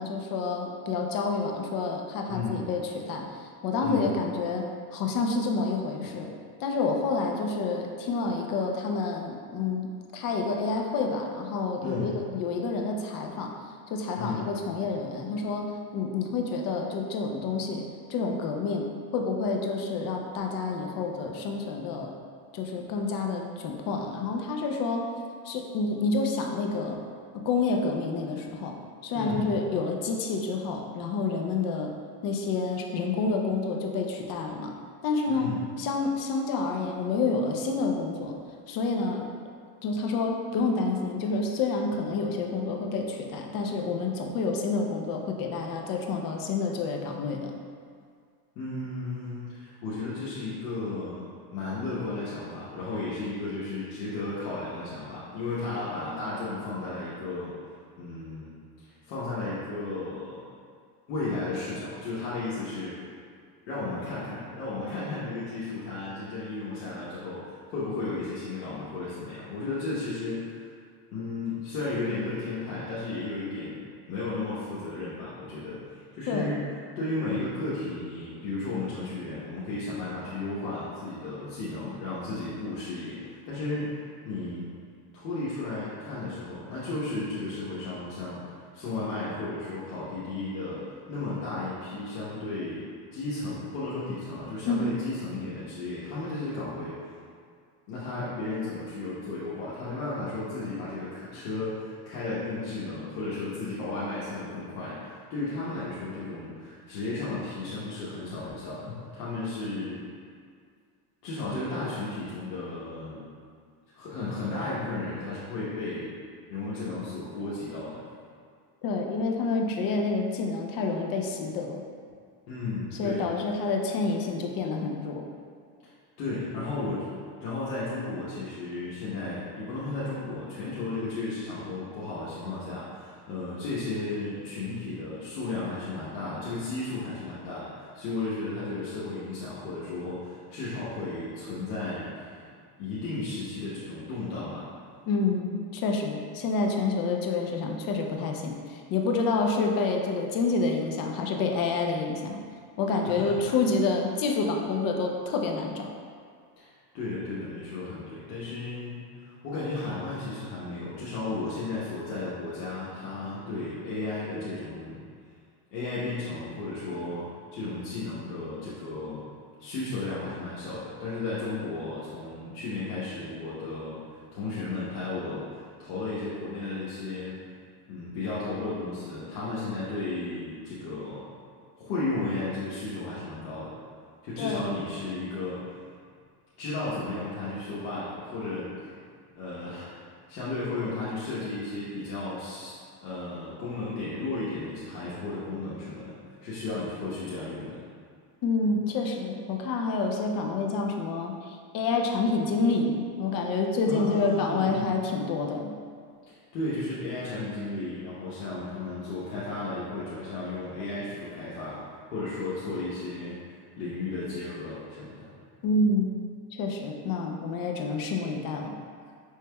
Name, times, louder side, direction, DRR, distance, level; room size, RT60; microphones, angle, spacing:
voice 1, 0.0-3.3 3.6-4.7 4.9-13.5 13.9-22.1 22.5-25.1 25.4-27.0 27.3-31.9 32.2-34.7 35.0-35.5 35.8-38.4 38.7-39.3 39.8-47.6 76.3-76.6 94.7-94.9 118.8-121.8 122.9-125.3 145.1-152.4 152.8-155.9 184.4-184.8 198.4-205.7 215.6-216.1 216.5-218.7, left 4 dB, 45° left, 2 dB, 0.5 m, -28 dB
voice 2, 2.3-2.6 3.8-4.1 11.8-12.1 14.1-14.4 29.1-29.5 35.3-35.6 48.6-51.2 51.5-57.5 58.0-58.5 58.8-60.4 61.1-63.1 63.7-70.6 71.1-73.8 74.1-84.7 85.1-92.8 93.1-97.0 97.9-110.0 111.2-113.2 113.9-116.1 116.5-118.0 122.5-123.2 126.2-127.0 127.4-142.4 142.8-144.7 153.1-153.5 156.6-165.0 165.7-167.2 167.5-169.2 169.6-177.4 177.9-181.3 181.8-183.7 184.2-185.8 186.6-189.0 189.3-189.9 190.3-197.8 203.9-204.9 206.5-213.4 213.7-215.3, left 3 dB, 85° left, -10 dB, 1.0 m, -34 dB
5.4 x 3.2 x 2.2 m, 2.1 s
supercardioid pair, 120°, 49 cm